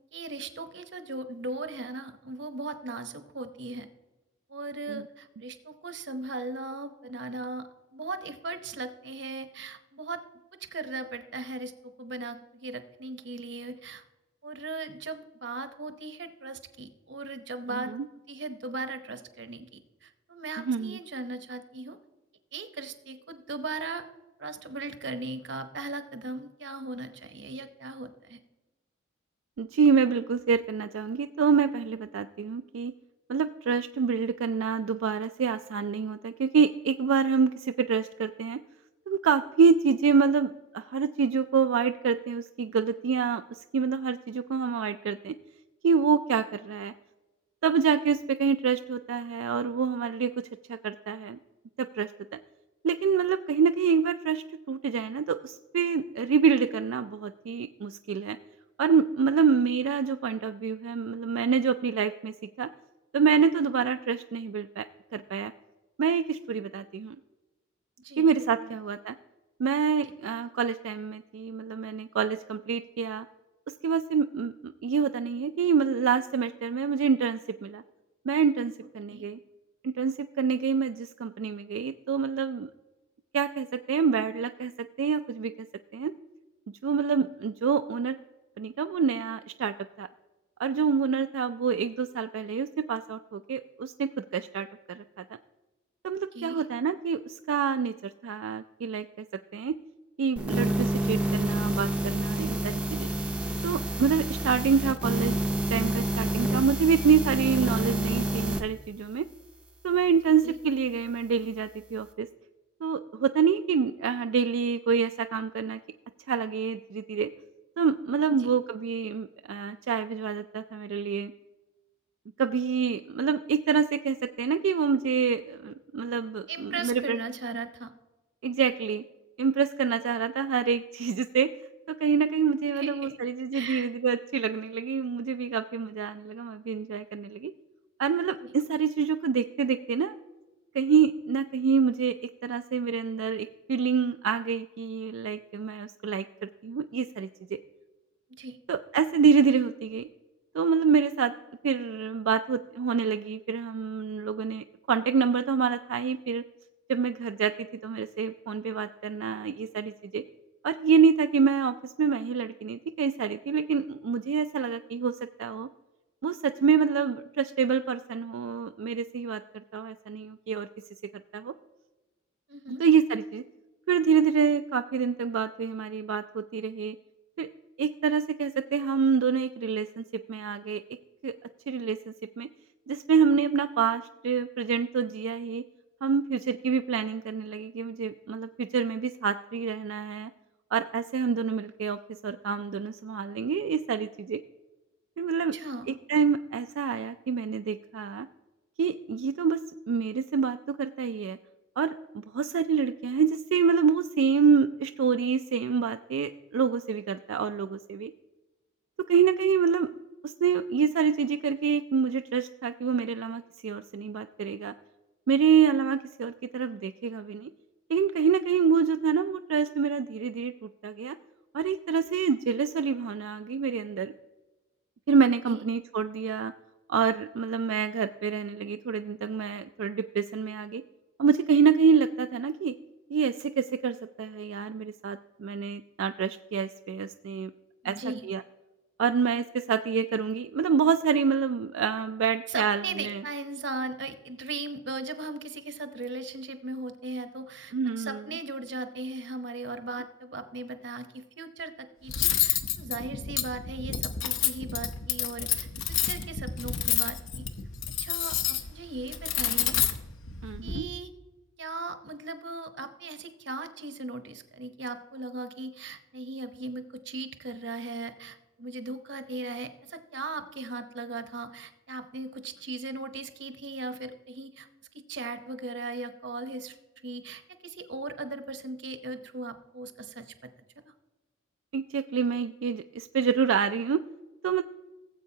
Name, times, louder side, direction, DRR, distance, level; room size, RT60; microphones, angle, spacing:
voice 1, 0.1-3.9 4.5-10.2 10.6-14.0 14.4-17.9 18.3-22.0 22.5-24.0 24.4-28.4 68.0-68.3 68.6-68.7 79.1-79.2 96.3-96.6 110.4-110.5 118.3-118.5 126.5-127.9 132.7-133.2 133.5-133.9 138.4-138.5 148.3-148.6 172.5-172.8 195.5-196.0 225.4-225.6 237.8-238.2 242.5-257.5 258.0-259.8 260.6-261.1 261.6-274.7 275.1-276.8 277.0-280.4 280.8-280.9, right 3 dB, 60° right, 9 dB, 0.8 m, -38 dB
voice 2, 17.7-18.1 20.7-21.0 29.6-32.9 33.3-38.6 39.1-43.4 43.7-45.3 45.8-46.9 47.6-50.3 50.7-51.4 51.8-52.4 52.8-58.4 58.8-62.7 63.1-64.8 65.1-65.5 66.0-67.2 68.2-69.1 69.6-73.3 73.8-77.8 78.3-79.4 79.8-82.7 83.3-85.7 85.9-86.1 86.8-88.2 88.6-90.1 90.6-95.0 96.0-99.1 99.5-99.7 100.2-103.1 103.6-105.4 105.7-109.3 109.8-112.3 112.8-115.8 116.3-117.3 117.8-121.3 122.4-127.2 128.4-129.0 129.4-131.5 131.9-137.5 138.0-140.2 140.7-147.3 148.7-150.1 150.5-151.3 151.6-156.4 156.9-160.2 160.6-165.7 166.2-170.7 171.3-171.5 172.8-173.4 173.9-177.0 177.4-177.5 177.8-180.8 181.2-181.3 181.7-182.0 182.4-182.5 182.9-185.6 186.0-190.3 190.7-194.4 195.2-195.5 195.9-198.3 198.8-199.6 199.9-201.4 201.8-208.1 209.1-209.9 210.2-214.7 215.3-217.5 217.9-221.2 221.5-224.1 225.1-226.5 226.9-230.8 231.2-232.7 233.1-237.5 237.8-238.0 238.2-238.4 239.0-243.2 247.7-248.2 260.4-260.9 281.7-284.0 284.4-284.6, right 6 dB, 85° right, 8 dB, 0.3 m, -26 dB
sound 1, 100.4-108.6, right 1 dB, 5° right, 0.5 m, -28 dB
Cutlery silverware, 252.1-260.8, left 10 dB, 80° left, 0.8 m, -29 dB
17.5 x 7.8 x 2.8 m, 1.1 s
head